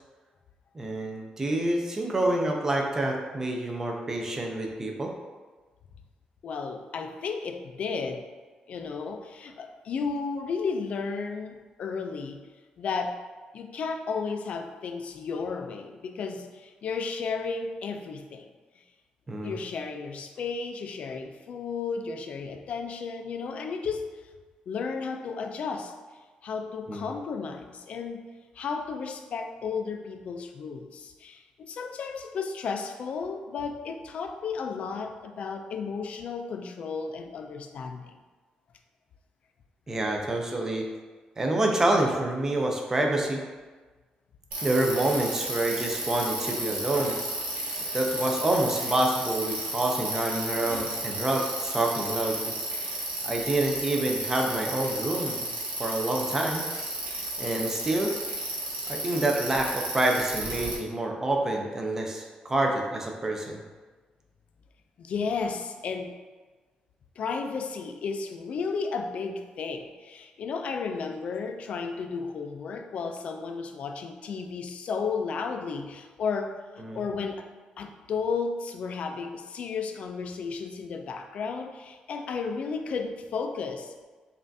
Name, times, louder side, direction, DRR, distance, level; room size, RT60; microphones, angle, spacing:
voice 1, 0.7-5.1 19.3-19.6 26.9-27.1 39.9-40.8 41.4-43.4 44.6-47.2 47.9-52.5 53.2-55.5 55.8-56.6 57.4-58.1 58.9-63.6 76.8-77.0, right 1 dB, 20° right, 1 dB, 0.5 m, -27 dB
voice 2, 6.4-8.3 8.7-12.5 12.8-13.2 13.5-18.5 19.4-24.3 24.7-25.9 26.4-28.3 28.5-38.1 65.0-66.2 67.2-77.5 77.8-83.9, left 5 dB, 55° left, 6 dB, 0.3 m, -33 dB
Bicycle, 44.5-60.7, right 1 dB, 75° right, 1.1 m, -33 dB
sound 1, 46.9-47.3 47.9-48.6 49.2-49.6 50.5-51.0, left 2 dB, 85° left, 0.7 m, -43 dB
5.3 x 2.4 x 2.6 m, 1.3 s
wide cardioid pair, 170°, 3 cm